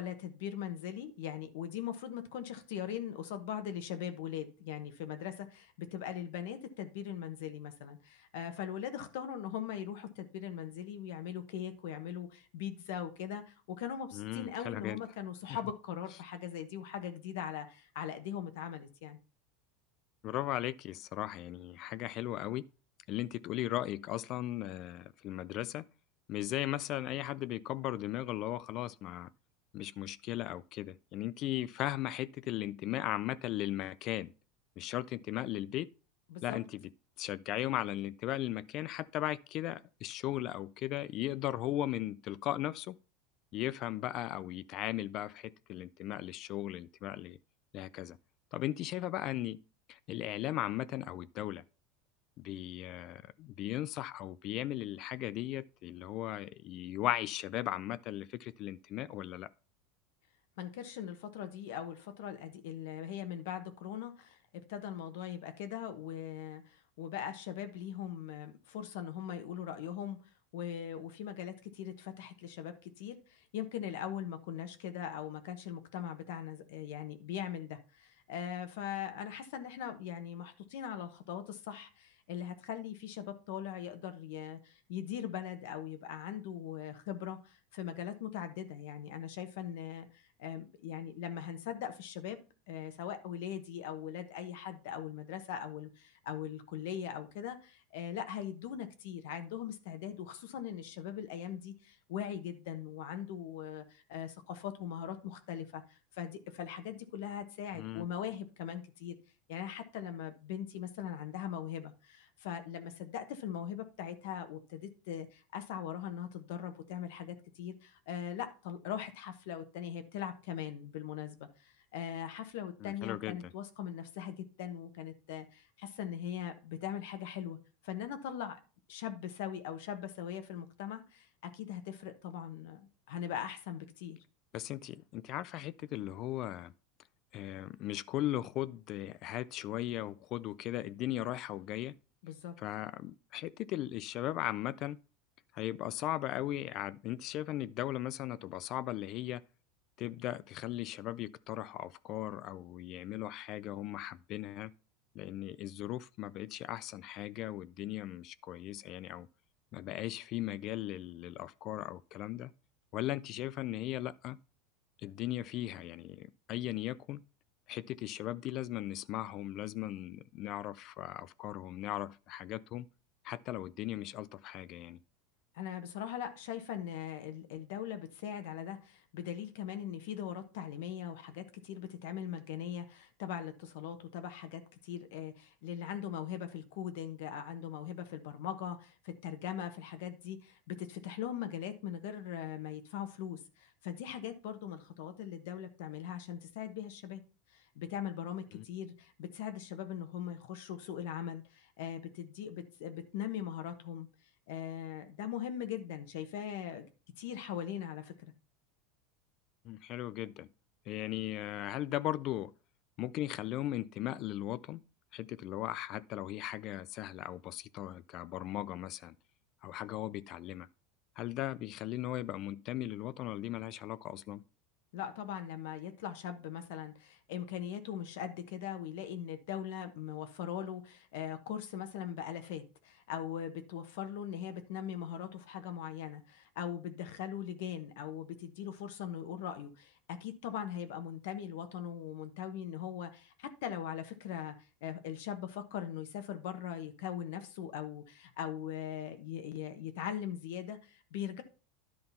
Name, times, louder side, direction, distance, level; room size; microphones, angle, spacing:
voice 1, 0.0-19.2 36.3-36.6 60.6-64.4 64.7-70.2 70.5-109.2 109.5-127.6 127.8-128.6 128.9-134.2 142.2-142.5 175.5-197.2 197.5-204.1 204.5-206.9 207.2-208.3 224.9-244.5 244.8-251.4, left 10 dB, 75° left, 1.1 m, -40 dB
voice 2, 14.1-15.0 20.2-22.7 23.1-25.9 26.3-29.3 29.7-34.3 34.8-35.9 36.4-36.8 37.2-43.0 43.5-47.4 47.7-48.2 48.5-49.6 49.9-51.6 52.4-59.5 107.7-108.1 122.8-123.5 134.5-136.7 137.3-142.0 142.6-145.0 145.5-149.4 150.0-154.7 155.2-159.3 159.7-162.5 162.9-164.4 165.0-167.2 167.7-172.9 173.2-175.0 198.5-198.6 209.6-210.5 210.9-212.5 213.0-214.8 215.1-219.1 219.6-220.7 221.2-224.4, left 14 dB, 40° left, 0.3 m, -37 dB
10.5 x 3.8 x 5.5 m
supercardioid pair, 160°, 0 cm